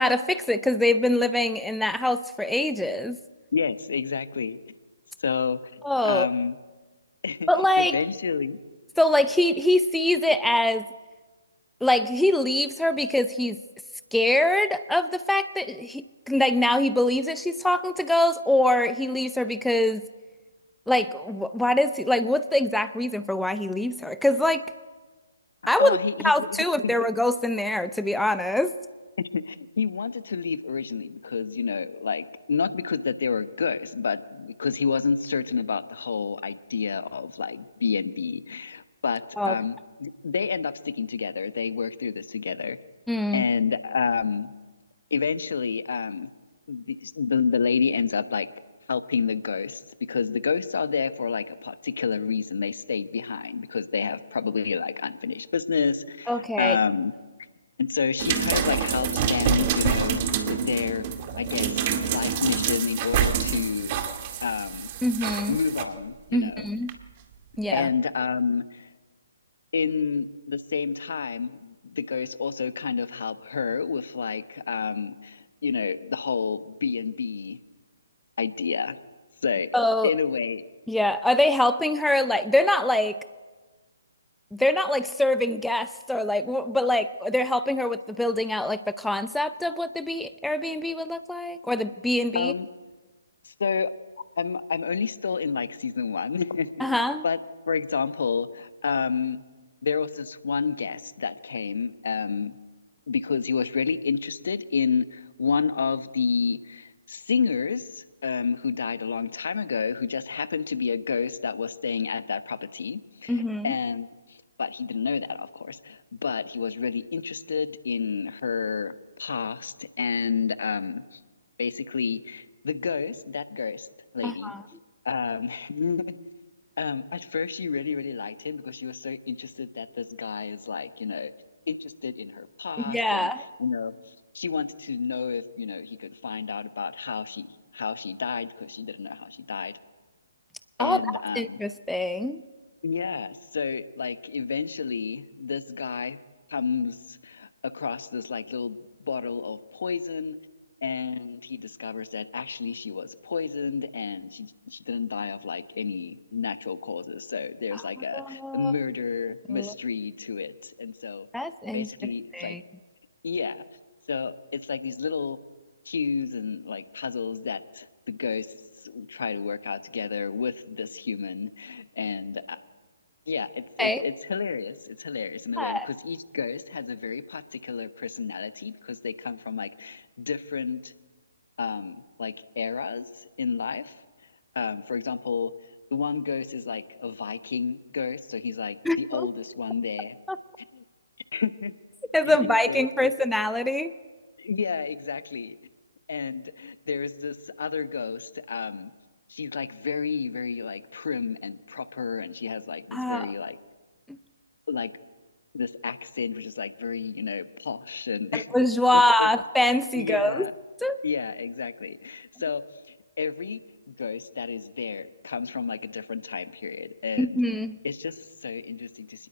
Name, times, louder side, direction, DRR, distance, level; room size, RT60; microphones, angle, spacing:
voice 1, 0.0-3.2 5.8-6.3 7.5-8.0 9.0-10.8 11.8-13.6 14.1-20.0 20.9-24.6 25.7-26.0 26.2-28.7 39.4-39.6 43.1-43.4 56.3-56.8 65.0-65.6 66.3-66.9 67.6-67.9 79.7-80.1 80.9-83.2 84.5-92.5 96.8-97.2 113.3-113.7 124.2-124.6 132.9-133.4 140.8-141.0 141.3-142.4 157.7-157.8 158.1-158.7 159.5-159.7 161.3-161.9 162.3-162.6 173.8-174.0 175.6-175.9 188.8-189.2 190.3-190.4 192.1-193.9 202.9-203.3 208.3-210.5 210.8-211.0 217.2-217.8, left 1 dB, ahead, 12 dB, 0.7 m, -24 dB
voice 2, 3.5-4.6 5.2-6.6 7.2-7.5 7.8-8.6 25.8-26.9 29.3-42.8 43.3-44.5 45.1-46.3 46.7-48.5 48.9-49.8 50.1-57.1 57.8-61.1 61.4-63.9 64.4-64.9 65.5-66.6 67.7-68.9 69.7-77.6 78.4-79.0 79.4-79.7 80.0-80.6 92.3-92.7 93.4-93.9 94.4-96.9 97.2-97.4 97.7-99.4 99.8-102.6 103.1-118.9 119.2-121.2 121.6-123.9 124.1-124.5 125.0-126.2 126.8-131.3 131.7-133.3 133.6-133.9 134.3-139.8 140.8-141.6 142.8-146.2 146.5-148.8 149.0-150.4 150.8-161.3 161.7-162.6 163.2-163.6 164.1-165.4 165.8-168.5 168.8-172.6 173.3-180.9 181.6-183.9 184.5-185.5 185.9-190.2 190.7-190.8 191.3-191.7 192.2-193.1 194.4-195.6 196.1-198.9 199.3-203.6 204.7-204.9 205.5-208.5 208.9-209.3 209.9-210.5 211.0-212.6 213.2-213.6 213.9-217.4 217.8-219.3, left 6 dB, 55° left, 14 dB, 1.1 m, -29 dB
sound 1, 58.2-65.8 66.9-67.0, right 8 dB, 30° right, 2.4 m, -27 dB
26.0 x 20.0 x 7.9 m, 1.3 s
figure-of-eight pair, 135°, 0 cm